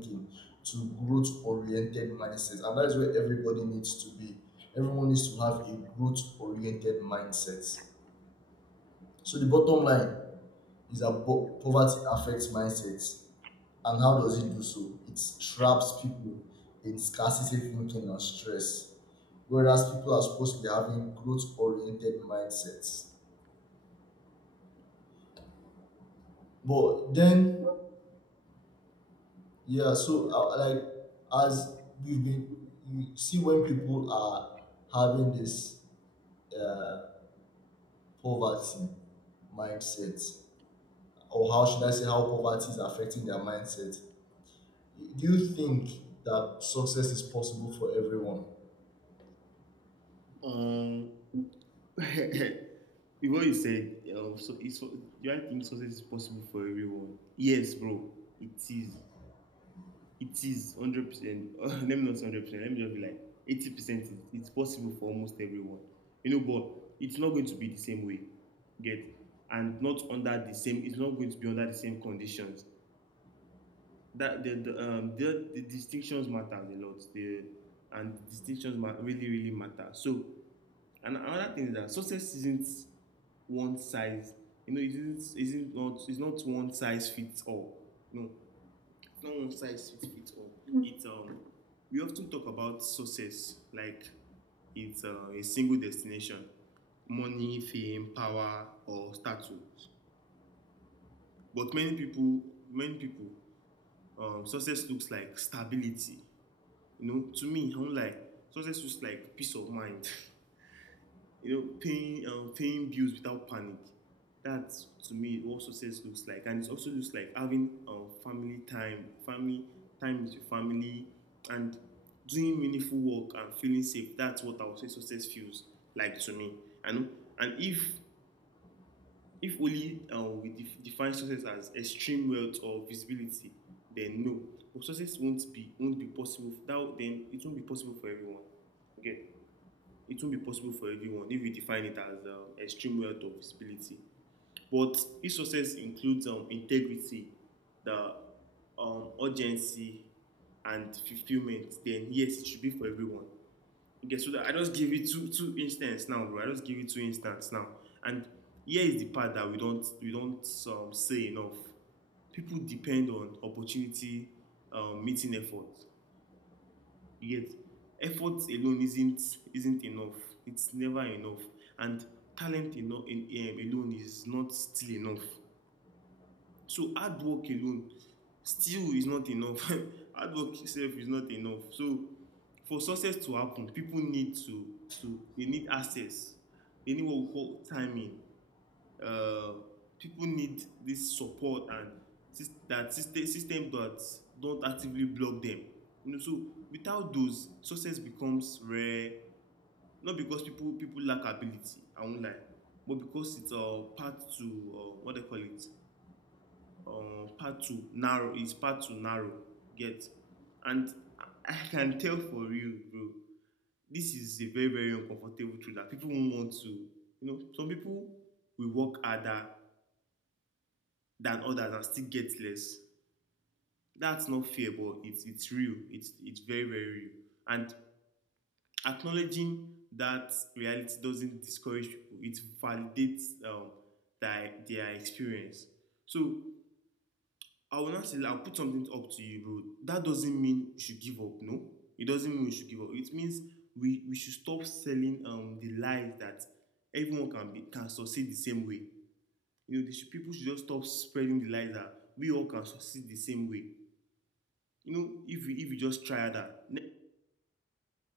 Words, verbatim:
to to growth oriented mindset, and that is where everybody needs to be. Everyone needs to have a growth oriented mindset. So the bottom line is that po- poverty affects mindsets. And how does it do so? It traps people in scarcity thinking and stress. Whereas people are supposed to be having growth oriented mindsets. But then, yeah, so uh, like as we've been, you see when people are having this uh, poverty mindset, or how should I say, how poverty is affecting their mindset. Do you think that success is possible for everyone? Um, the what you said, um, so it's do I think success is possible for everyone? Yes, bro, it is. It is hundred percent. Let me not say hundred percent. Let me just be like eighty percent. It's possible for almost everyone. You know, but it's not going to be the same way. Get and not under the same. It's not going to be under the same conditions. That the the, um, the, the distinctions matter a lot. The and the distinctions ma- really really matter. So, and another thing is that success isn't one size. You know, it isn't isn't not it's not one size fits all. No, it's not one size fits fits all. It's um we often talk about success like it's uh, a single destination, money, fame, power, or status. But many people, many people, um, success looks like stability. You know, to me, I'm like success looks like peace of mind. You know, paying um, paying bills without panic. That's to me what success looks like, and it also looks like having um, family time, family time with your family, and doing meaningful work and feeling safe. That's what I would say success feels like to me. And and if if only uh, we def- define success as extreme wealth or visibility, then no. But success won't be won't be possible. That then it won't be possible for everyone. Okay, it won't be possible for everyone if we define it as uh, extreme wealth or visibility. But if success includes um, integrity, the um, urgency, and fulfillment, then yes, it should be for everyone. Okay, so that I just give you two two instances now, bro. I just give you two instances now, and here is the part that we don't we don't um, say enough. People depend on opportunity um, meeting effort. You get effort alone isn't isn't enough. It's never enough, and talent eno- in, um, alone is not still enough. So hard work alone still is not enough. Hard work itself is not enough. So for success to happen, people need to to they need access. They need what we call timing. Uh, people need this support and sys- that system system that don't actively block them. You know, so without those, success becomes rare. Not because people people lack ability, I won't lie, but because it's a uh, part to uh, what they call it, um, part to narrow. It's part to narrow. Get, and I can tell for real, bro. This is a very very uncomfortable truth that people won't want to. You know, some people will work harder than others and still get less. That's not fair, but it's it's real. It's it's very very real. And acknowledging that reality doesn't discourage people. It validates um, their their experience. So I will not say I'll put something up to you, bro. That doesn't mean we should give up. No, it doesn't mean we should give up. It means we, we should stop selling um the lies that everyone can be can succeed the same way. You know, they should, people should just stop spreading the lies that we all can succeed the same way. You know, if we if we just try harder,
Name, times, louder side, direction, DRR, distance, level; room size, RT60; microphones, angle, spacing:
voice 1, 0.0-7.8 9.2-10.2 10.9-13.2 13.8-16.4 16.8-18.8 19.5-23.0 25.4-25.7 26.6-27.5 29.7-30.8 31.3-31.7 32.0-32.5 32.9-34.4 34.9-35.7 36.5-37.1 38.2-38.9 39.5-40.3 41.3-43.9 45.0-48.5 49.2-49.3, left 1 dB, 25° left, 6 dB, 1.0 m, -30 dB
voice 2, 50.4-51.5 52.0-52.6 53.2-58.0 58.4-59.0 60.2-63.2 63.5-65.8 66.2-66.7 67.0-68.2 68.8-69.0 69.5-72.6 74.1-77.5 77.9-80.3 81.0-82.8 83.5-84.3 84.7-87.7 88.1-88.3 89.2-91.4 91.9-94.1 94.8-96.5 97.1-99.9 101.5-103.3 104.2-106.2 107.0-108.2 108.5-110.3 110.7-110.9 111.4-113.8 114.4-119.6 120.0-121.1 121.4-121.8 122.3-125.6 126.0-126.5 126.8-127.1 127.4-127.9 129.4-133.4 133.9-134.4 134.7-138.4 139.0-139.2 140.1-144.0 144.7-147.3 147.8-148.2 148.8-150.0 150.6-153.3 154.0-157.7 158.0-158.3 158.7-161.6 162.3-164.2 164.7-165.7 167.2-167.5 168.0-170.2 170.5-172.0 172.4-175.3 176.7-177.8 178.4-179.9 180.1-182.0 182.7-186.3 186.9-188.2 189.0-189.6 190.0-191.9 192.4-195.6 196.0-196.5 196.7-199.1 200.0-202.4 202.9-205.7 206.9-209.4 209.7-210.0 210.6-210.9 211.2-213.1 213.9-216.8 217.2-218.1 218.6-219.5 221.2-222.8 224.0-227.1 227.5-227.7 228.8-229.6 229.9-233.7 234.2-235.6 236.1-236.4 237.7-241.6 242.0-243.4 243.8-246.4 246.9-248.8 249.7-251.9 252.2-253.7 254.8-256.8, right 3 dB, 75° right, 12 dB, 0.7 m, -36 dB
11.0 x 9.7 x 3.1 m, 0.92 s
head